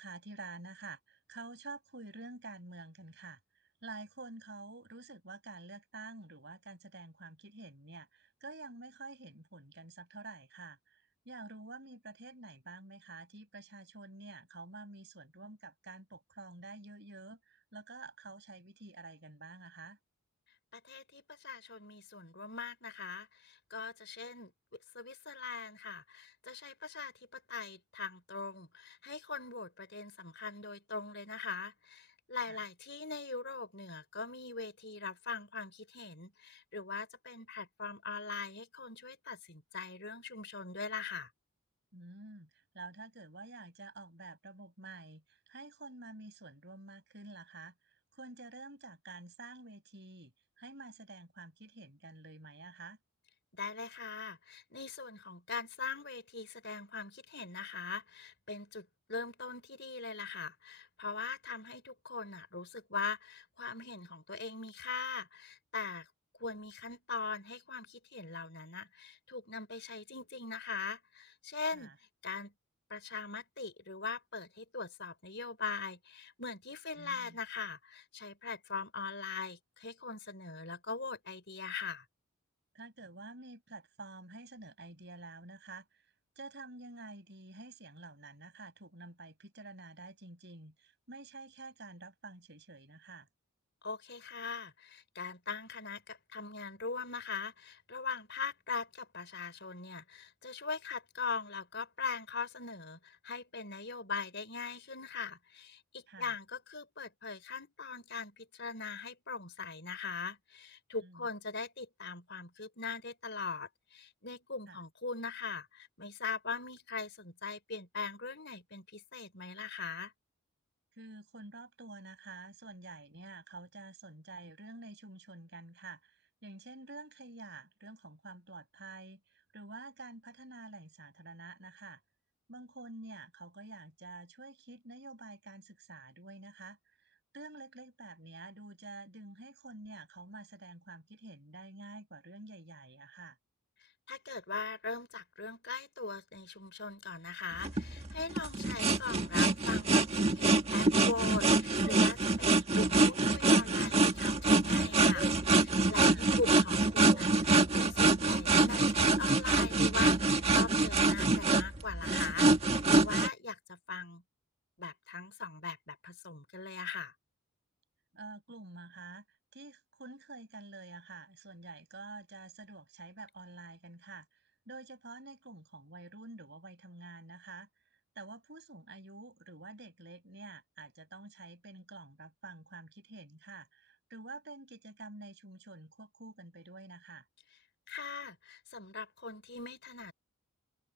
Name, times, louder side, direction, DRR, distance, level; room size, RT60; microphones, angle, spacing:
voice 1, 0.0-3.4 3.8-20.0 32.5-32.6 41.9-47.7 48.1-50.3 50.6-53.0 71.7-71.9 77.0-77.4 82.7-86.0 86.4-93.3 106.1-106.3 111.0-111.3 114.7-114.8 120.9-132.0 132.5-136.8 137.0-143.4 156.1-156.3 168.1-169.2 169.5-174.3 174.6-177.7 178.1-187.2, right 3 dB, 50° right, 6.7 m, -49 dB
voice 2, 20.7-24.5 24.9-41.3 53.5-66.1 66.4-71.9 72.2-72.5 72.9-82.0 93.8-120.1 144.1-164.2 164.8-167.1 187.9-190.1, left 4 dB, 50° left, 5.1 m, -41 dB
sound 1, 147.6-163.3, right 3 dB, 30° right, 1.7 m, -26 dB
open air
head